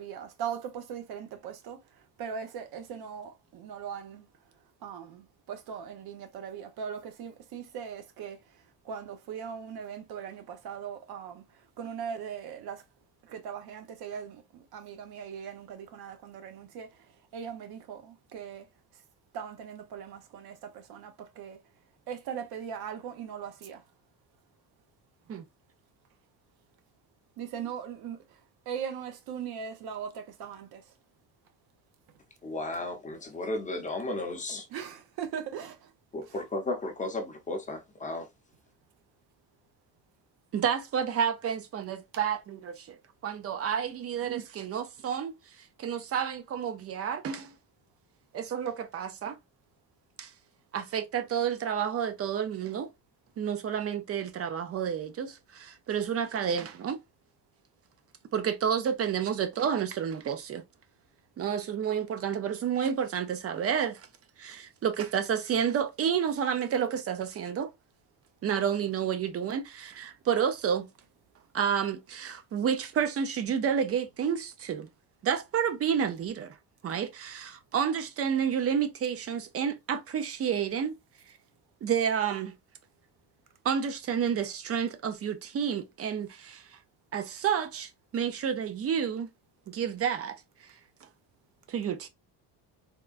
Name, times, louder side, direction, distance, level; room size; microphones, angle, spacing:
voice 1, 0.0-4.3 4.8-12.8 13.2-17.1 17.3-18.7 19.3-21.6 22.1-23.8 27.4-28.4 28.7-30.9 34.7-35.9, right 7 dB, 60° right, 0.8 m, -40 dB
voice 2, 32.4-34.7 36.1-38.3, left 2 dB, 20° left, 0.6 m, -34 dB
voice 3, 40.5-43.0 43.2-47.5 48.3-49.4 50.2-50.3 50.7-52.9 53.4-57.0 58.3-60.6 61.4-64.1 64.4-67.7 68.4-70.9 71.5-74.9 75.2-76.6 76.8-81.0 81.8-82.6 83.6-86.8 87.1-89.3 89.7-90.4 91.7-92.1, right 8 dB, 35° right, 0.5 m, -30 dB
3.5 x 2.2 x 2.4 m
cardioid pair, 140°, 42 cm